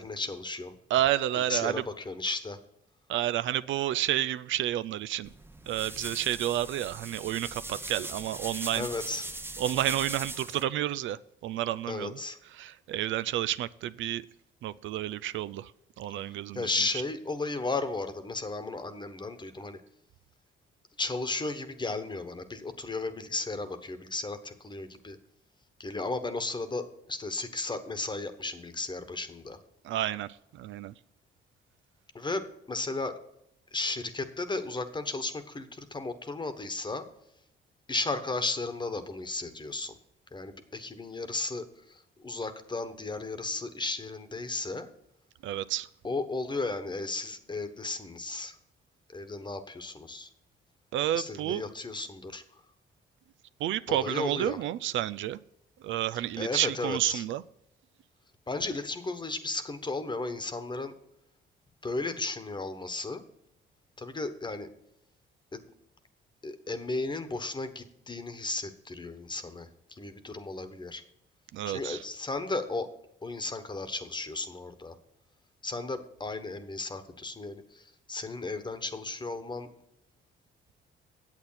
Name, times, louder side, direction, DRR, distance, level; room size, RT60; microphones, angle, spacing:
voice 1, 0.0-0.7 1.5-2.6 8.7-9.2 11.9-12.4 16.3-19.8 21.0-25.2 25.8-29.6 32.1-33.1 33.7-37.0 37.9-39.9 40.3-44.9 46.0-48.5 49.1-50.3 51.1-52.6 53.9-54.6 56.4-57.2 58.5-60.9 61.8-63.2 64.0-64.7 65.5-65.6 66.4-71.0 71.6-72.9 73.2-74.9 75.6-79.7, left 3 dB, 20° left, 10 dB, 1.2 m, -34 dB
voice 2, 0.9-1.8 3.1-5.3 5.7-8.9 9.6-12.2 12.5-14.2 14.6-15.7 16.0-16.7 29.8-30.9 45.4-45.9 50.9-51.6 53.6-55.4 55.8-57.4 71.5-72.0, right 12 dB, 75° right, 15 dB, 0.4 m, -30 dB
sound 1, 5.2-10.6, right 2 dB, 10° right, 0.7 m, -40 dB
8.9 x 8.0 x 5.8 m, 0.79 s
cardioid pair, 90°, 20 cm